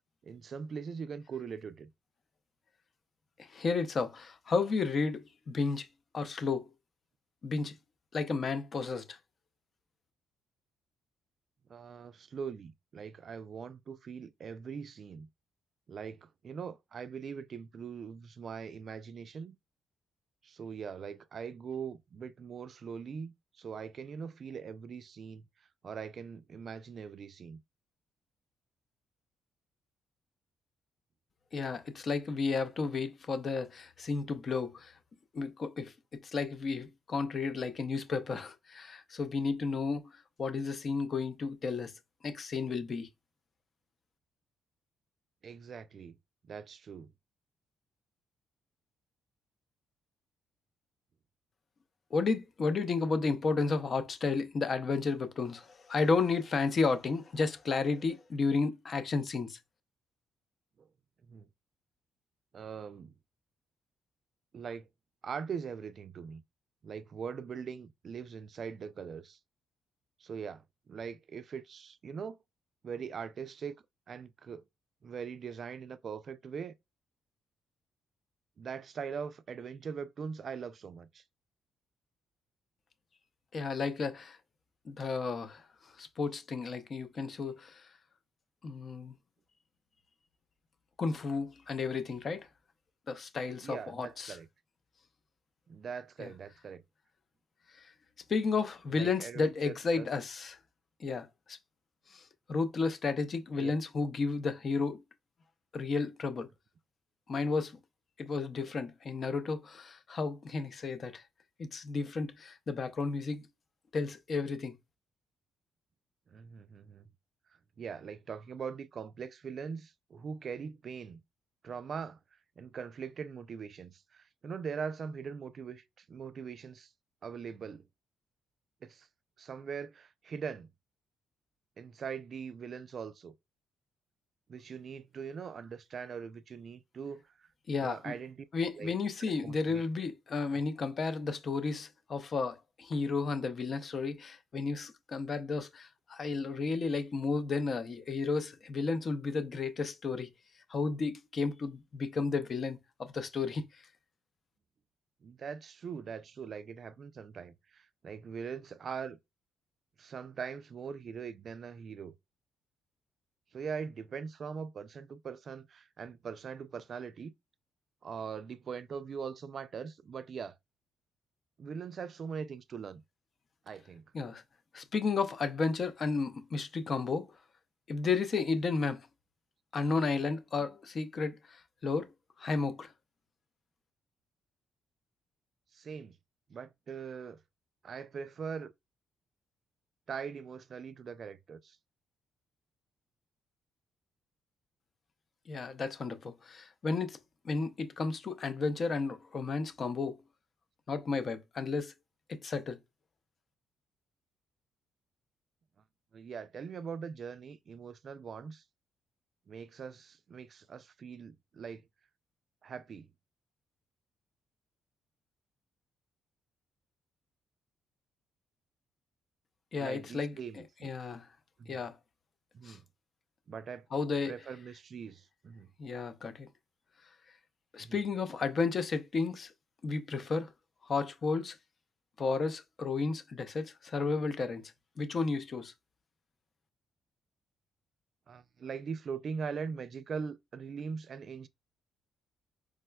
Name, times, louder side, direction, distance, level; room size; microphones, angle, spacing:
voice 1, 0.2-1.9 11.7-15.3 15.9-19.6 20.4-25.5 25.8-27.6 45.4-46.2 46.4-47.1 60.8-60.9 61.2-61.5 62.5-63.1 64.5-64.9 65.2-66.4 66.8-69.4 70.2-72.4 72.8-73.8 74.1-74.6 75.0-76.7 78.6-81.2 93.6-94.5 95.7-96.8 98.9-100.1 103.6-103.7 116.3-117.1 117.8-121.2 121.6-122.2 122.6-126.9 127.2-127.8 128.8-129.1 129.4-130.7 131.8-133.3 134.5-137.5 137.8-138.4 138.8-138.9 139.4-139.8 155.2-159.2 160.0-162.2 163.5-167.3 168.0-170.6 171.6-173.0 173.7-174.0 185.7-186.1 186.5-187.4 187.8-188.7 190.1-191.8 206.1-208.6 209.5-211.8 212.6-213.1 219.8-220.9 221.6-221.8 222.5-222.8 223.5-223.9 224.3-225.7 227.8-228.0 238.3-241.5, right 6 dB, 50° right, 0.3 m, -42 dB
voice 2, 3.4-5.9 6.1-6.7 7.4-7.7 8.1-9.2 31.5-34.9 35.3-40.1 40.4-41.9 42.2-43.1 52.1-59.6 83.5-84.4 84.9-85.6 86.0-87.9 88.6-89.1 91.0-92.5 93.1-94.4 96.2-96.3 97.7-97.9 98.3-100.6 101.0-101.6 102.1-102.2 102.5-105.0 105.7-106.5 107.3-107.8 108.2-111.2 111.6-113.4 113.9-114.7 137.7-138.1 138.5-150.3 150.7-153.7 174.1-174.4 174.7-177.3 177.9-179.1 179.7-182.1 182.4-182.9 195.5-197.2 197.4-200.2 200.9-201.9 202.3-202.8 219.7-220.4 220.8-221.3 221.7-221.9 222.6-222.8 223.9-224.3 225.8-226.5 227.7-229.5 229.8-230.5 230.8-231.6 232.2-235.7, left 4 dB, 45° left, 0.5 m, -33 dB
4.7 x 2.1 x 2.2 m
cardioid pair, 90°, 0 cm